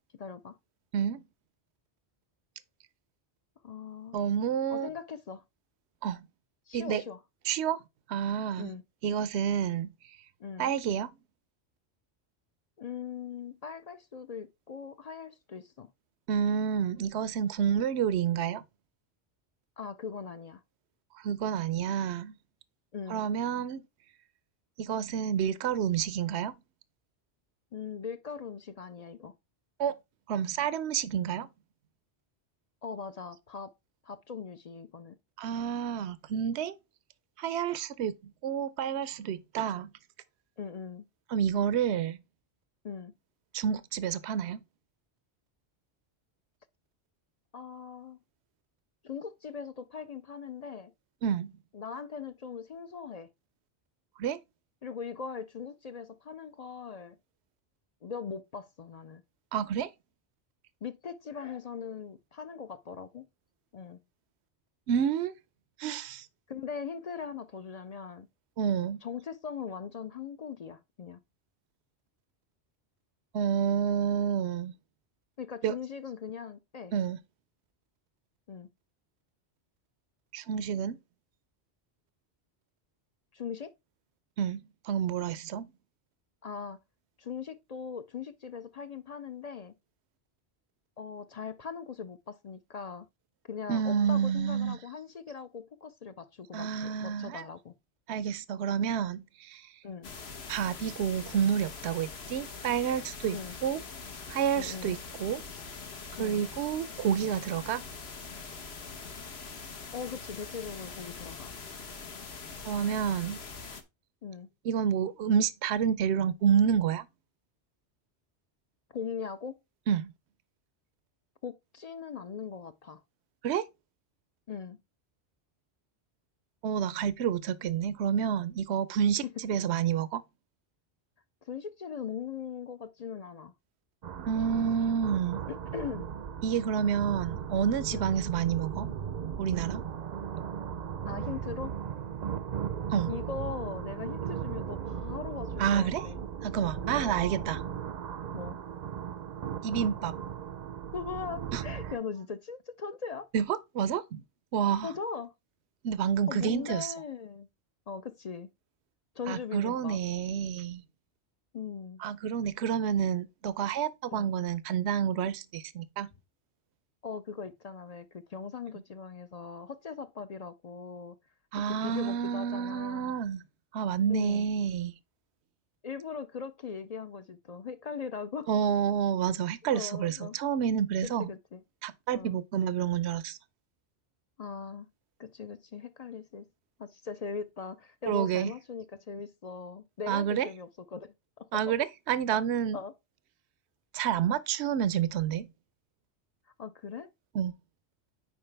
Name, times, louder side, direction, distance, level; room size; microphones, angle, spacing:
voice 1, 0.2-0.6 3.6-4.2 4.7-5.4 6.7-7.2 8.6-8.8 10.4-10.7 12.8-15.9 19.8-20.6 22.9-23.2 27.7-29.3 32.8-33.7 34.0-35.2 40.6-41.0 42.8-43.1 47.5-48.2 49.0-50.9 51.7-53.3 54.8-57.2 58.0-59.2 60.8-63.3 63.7-64.0 66.5-68.3 69.0-71.2 75.4-76.9 78.5-78.7 83.3-83.7 86.4-86.8 87.2-89.7 91.0-93.1 93.5-97.7 99.8-100.1 103.3-103.6 104.6-104.9 106.2-106.4 109.9-111.6 114.2-114.5 118.9-119.6 121.4-123.0 124.5-124.8 129.2-129.3 131.5-133.5 135.5-136.1 137.9-138.0 141.1-141.8 143.1-146.2 146.9-147.3 148.3-148.6 150.9-153.3 154.8-155.3 156.3-157.5 157.9-158.5 159.2-160.0 161.5-162.0 164.1-164.3 167.0-171.2 171.5-173.1 174.1-174.5 175.8-178.5 179.7-180.4 181.0-181.6 182.1-182.4 184.4-184.9 185.2-186.5 186.8-191.8 192.3-192.4 192.7-192.9 196.6-197.1, left 6 dB, 50° left, 0.5 m, -40 dB
voice 2, 4.1-4.9 6.0-6.2 6.7-7.0 7.4-7.8 8.1-8.7 9.0-9.9 10.6-11.1 16.3-18.6 21.1-22.3 23.1-23.8 24.8-26.5 29.8-29.9 30.3-31.5 35.4-36.8 37.4-38.1 38.4-39.9 41.3-42.2 43.5-44.6 51.2-51.5 54.2-54.4 59.5-59.9 64.9-65.3 65.8-66.3 68.6-69.0 73.3-74.7 75.6-75.8 76.9-77.2 80.3-81.0 84.4-85.7 93.7-94.8 96.5-97.4 98.1-99.7 100.5-103.4 103.6-103.8 104.3-105.4 106.2-107.8 112.6-113.4 114.6-117.1 119.9-120.1 123.4-123.6 126.6-130.2 134.2-135.4 136.4-138.9 139.4-139.9 142.9-143.1 145.6-146.1 146.4-147.6 149.6-150.1 151.5-151.6 153.3-154.2 154.5-154.9 155.8-156.9 159.3-160.8 162.0-166.1 171.5-173.4 173.7-174.9 178.5-181.3 181.8-183.4 188.1-188.5 190.1-190.5 191.5-192.8 193.9-195.5 197.3-197.5, right 8 dB, 85° right, 0.9 m, -29 dB
sound 1, 100.0-113.8, left 4 dB, 70° left, 1.3 m, -43 dB
sound 2, 134.0-152.0, right 8 dB, 50° right, 0.6 m, -37 dB
9.6 x 4.8 x 3.3 m
omnidirectional pair, 1.1 m